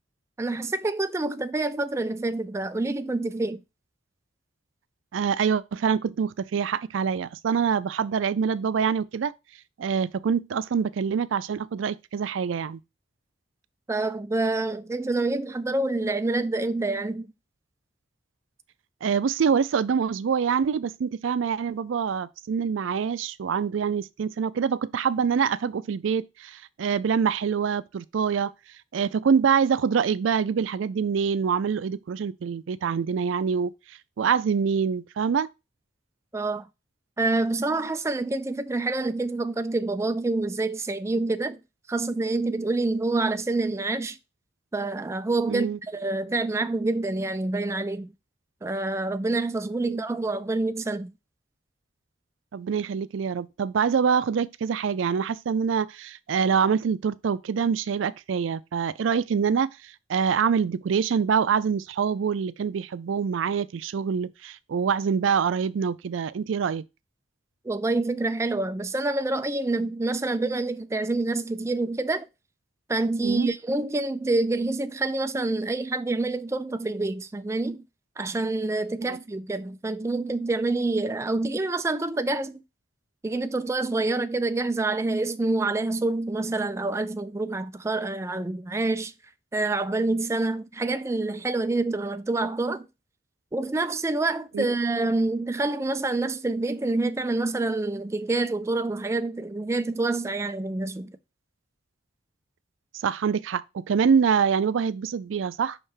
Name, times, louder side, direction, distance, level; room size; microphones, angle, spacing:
voice 1, 0.4-3.6 13.9-17.3 36.3-36.7 37.2-41.6 41.9-44.2 44.7-48.1 48.6-51.1 67.6-72.3 72.9-77.8 78.2-82.6 83.2-89.1 89.5-92.9 93.5-101.1, right 2 dB, 15° right, 0.3 m, -27 dB
voice 2, 5.1-9.3 9.8-12.8 19.0-28.5 28.9-33.7 34.2-35.5 45.5-45.8 49.8-50.0 52.5-66.8 73.2-73.5 79.1-79.2 94.5-94.7 103.0-105.8, right 6 dB, 85° right, 0.4 m, -25 dB
5.4 x 3.4 x 5.5 m
head